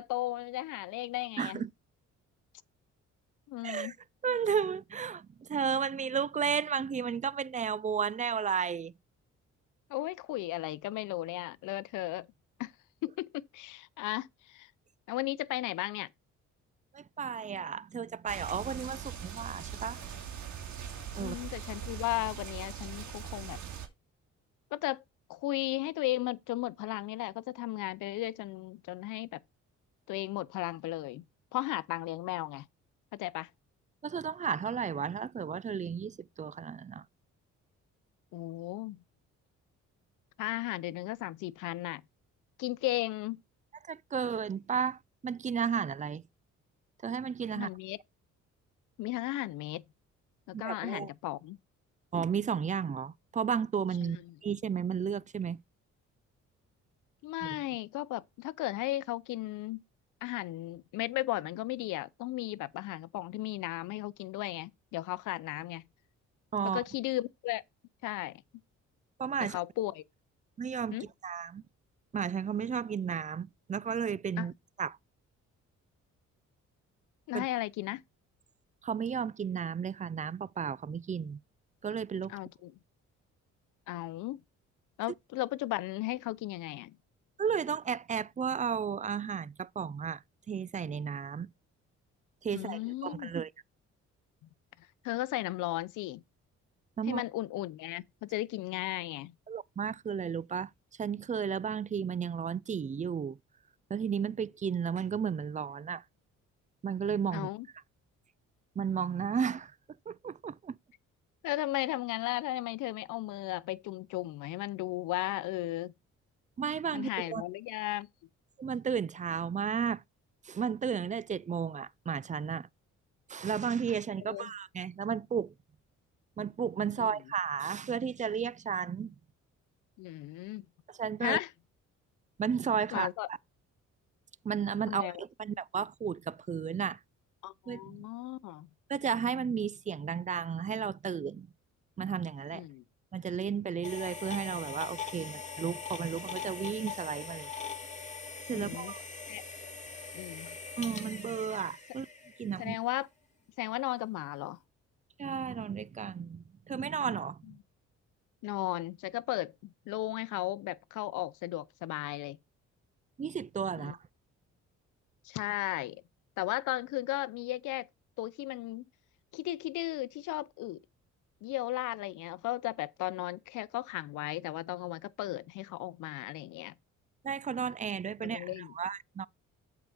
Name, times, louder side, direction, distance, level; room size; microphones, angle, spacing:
voice 1, 0.0-1.6 3.5-3.9 9.9-12.3 12.6-12.7 13.0-14.7 15.1-16.1 21.2-23.6 24.7-25.0 25.3-29.4 30.1-31.2 31.5-32.7 33.1-33.5 38.3-39.0 40.4-42.0 42.6-43.4 47.5-48.0 49.0-49.8 50.5-51.6 54.0-54.3 57.2-59.8 60.2-65.8 66.7-67.6 68.0-68.4 69.4-70.0 70.9-71.1 74.4-74.5 77.3-78.0 82.3-82.7 83.9-84.4 85.0-86.9 92.5-93.3 95.0-96.2 97.1-99.3 107.3-107.7 111.4-115.9 116.9-118.1 124.3-124.5 127.0-127.1 130.0-130.6 131.2-131.5 132.9-133.3 134.9-135.2 137.4-138.7 142.5-142.8 148.5-148.9 149.3-149.4 150.1-150.6 152.6-153.1 153.6-154.6 158.4-162.4 163.8-163.9 165.2-166.0 166.4-167.9 168.2-168.8 169.3-170.8 171.4-176.7 178.2-178.7, left 17 dB, 85° left, 0.6 m, -35 dB
voice 2, 1.4-1.7 3.6-3.9 4.2-8.9 16.9-20.0 21.1-21.4 34.0-37.0 43.9-46.2 47.0-47.7 50.5-51.1 52.1-55.6 57.4-57.6 66.5-66.8 69.2-69.6 70.6-71.6 72.1-74.5 74.8-75.0 77.3-77.5 78.8-81.4 81.8-82.3 87.4-90.2 90.5-91.5 92.4-93.5 97.0-97.2 99.5-100.7 101.0-103.4 103.9-106.0 106.8-107.5 108.8-109.7 110.1-110.8 116.6-117.4 118.6-120.0 120.4-122.7 123.3-125.5 126.4-129.1 131.0-131.4 132.4-133.1 134.4-137.0 137.7-138.0 138.9-141.5 142.0-142.6 143.1-147.5 148.5-149.0 150.8-152.1 152.4-152.8 155.2-157.5 163.2-164.0 177.2-179.3, right 7 dB, 25° right, 0.4 m, -33 dB
sound 1, 18.3-23.9, right 8 dB, 70° right, 2.7 m, -41 dB
sound 2, 143.8-152.7, left 5 dB, 25° left, 2.9 m, -42 dB
7.9 x 4.8 x 5.4 m
cardioid pair, 90°, 30 cm